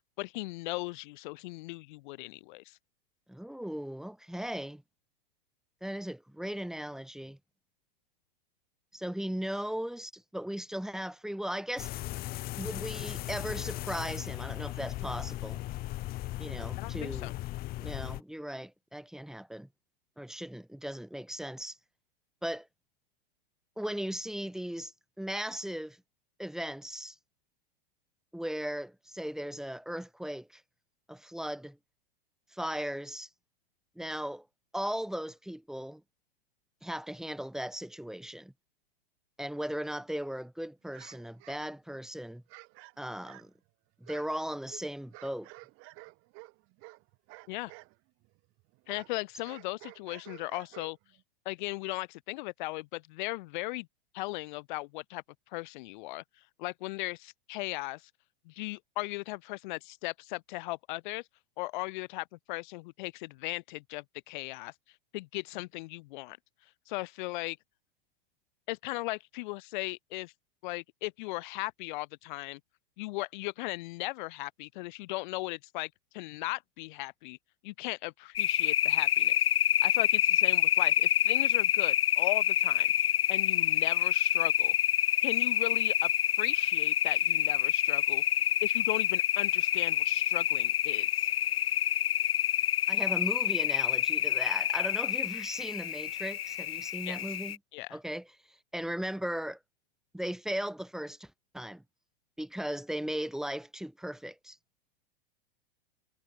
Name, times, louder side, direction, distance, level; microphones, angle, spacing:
voice 1, 0.2-2.8 16.8-17.3 47.5-47.7 48.9-51.0 51.4-53.9 54.1-55.2 55.5-56.2 56.6-58.1 58.4-61.2 61.6-64.7 65.1-66.4 66.9-67.6 68.7-70.3 70.6-72.6 73.0-77.4 77.6-79.3 79.8-84.7 85.2-86.1 86.4-88.2 88.6-91.3 97.0-97.2 97.7-98.0, left 22 dB, 55° left, 1.1 m, -37 dB
voice 2, 3.3-4.8 5.8-7.4 8.9-12.0 12.6-15.6 16.4-17.3 17.8-19.7 20.2-21.8 22.4-22.7 23.8-24.9 25.2-26.0 26.4-27.2 28.3-30.6 31.1-31.8 32.5-33.3 34.0-34.5 34.7-36.0 36.8-38.5 39.4-42.4 43.0-43.5 44.0-45.5 92.9-97.6 97.9-99.6 100.1-101.8 102.4-104.6, equal, ahead, 1.9 m, -37 dB
sound 1, 11.8-18.2, left 17 dB, 30° left, 0.7 m, -37 dB
sound 2, 40.9-42.0 42.5-43.7 44.0-48.0 48.2-51.2, right 26 dB, 45° right, 3.4 m, -52 dB
sound 3, 78.4-97.6, left 11 dB, 80° left, 0.6 m, -27 dB
hypercardioid pair, 100°, 30 cm